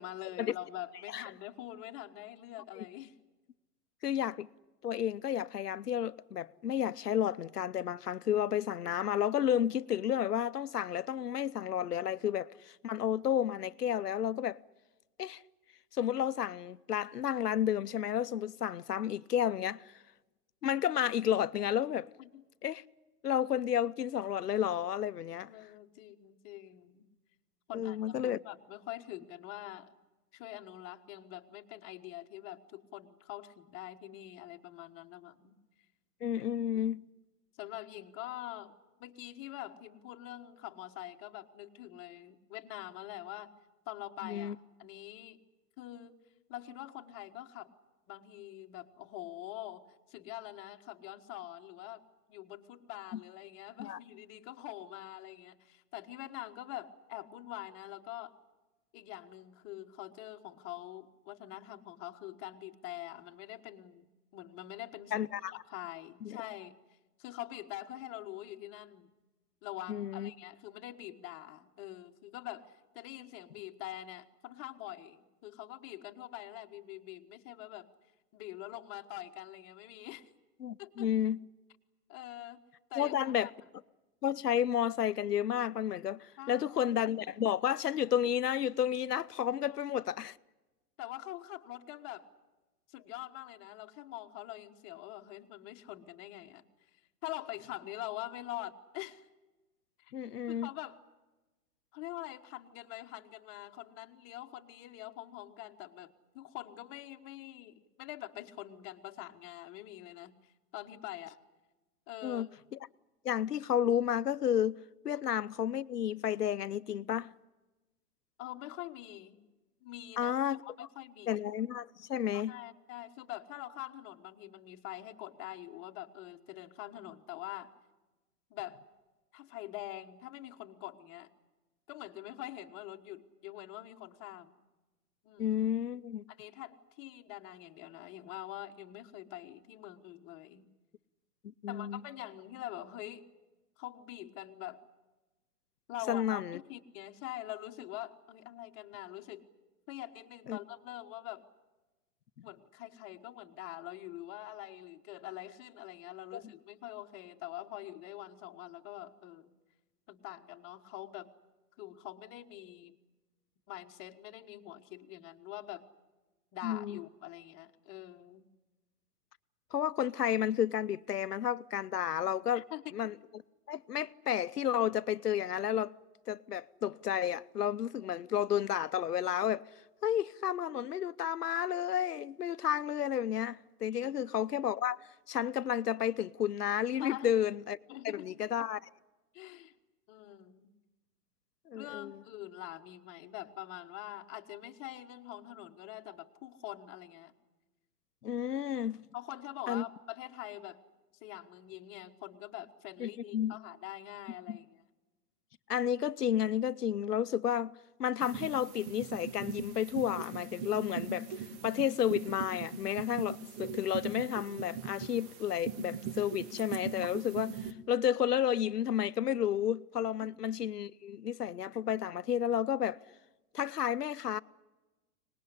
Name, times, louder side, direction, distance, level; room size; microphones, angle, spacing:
voice 1, 0.0-3.1 22.2-22.4 25.5-27.0 27.7-29.9 30.3-35.5 36.7-36.8 37.6-38.7 39.0-43.5 43.9-45.4 45.8-46.1 46.5-47.7 48.1-52.0 52.3-58.4 58.9-64.1 64.3-65.3 65.7-66.8 67.2-69.1 69.6-77.9 78.3-80.3 80.8-81.1 82.1-82.6 82.9-83.1 83.4-83.5 86.4-86.9 89.6-89.8 91.0-92.3 92.9-96.6 97.2-99.3 100.0-100.1 100.5-101.0 101.9-111.4 112.1-112.5 118.4-119.4 119.8-120.3 120.6-121.4 122.3-127.7 128.5-128.8 129.3-131.3 131.9-134.6 135.2-135.5 136.3-140.7 141.7-143.3 143.8-144.8 145.9-149.5 149.9-151.5 152.4-159.5 160.1-161.3 161.8-163.0 163.7-165.8 166.5-168.4 172.5-172.8 183.9-184.1 187.0-187.3 187.9-188.3 189.3-189.7 190.1-190.7 191.7-197.3 199.1-200.8 201.2-204.8 220.2-220.3, left 15 dB, 30° left, 1.4 m, -45 dB
voice 2, 4.0-4.5 4.8-14.6 15.2-15.4 15.9-19.9 20.6-22.1 22.6-22.8 23.2-25.5 27.7-28.4 36.2-37.0 44.2-44.5 53.8-54.0 65.1-65.5 66.2-66.4 69.9-70.3 80.6-81.4 83.0-83.5 84.2-90.4 100.1-100.7 112.2-112.8 113.2-114.8 115.0-117.3 120.2-120.6 121.3-122.5 135.4-136.2 141.6-142.0 146.1-146.6 150.5-150.6 152.4-152.5 156.3-156.4 166.6-167.0 169.7-172.6 172.9-173.1 173.7-175.9 176.3-179.7 180.0-185.0 185.3-187.8 188.0-188.8 191.7-192.2 198.2-199.0 199.7-199.8 203.0-203.5 204.5-204.6 205.7-207.7 208.0-223.0 223.5-224.4, left 10 dB, 80° left, 0.8 m, -31 dB
sound 1, 208.2-217.7, right 5 dB, 40° right, 1.9 m, -40 dB
24.0 x 20.0 x 10.0 m
hypercardioid pair, 125°, 46 cm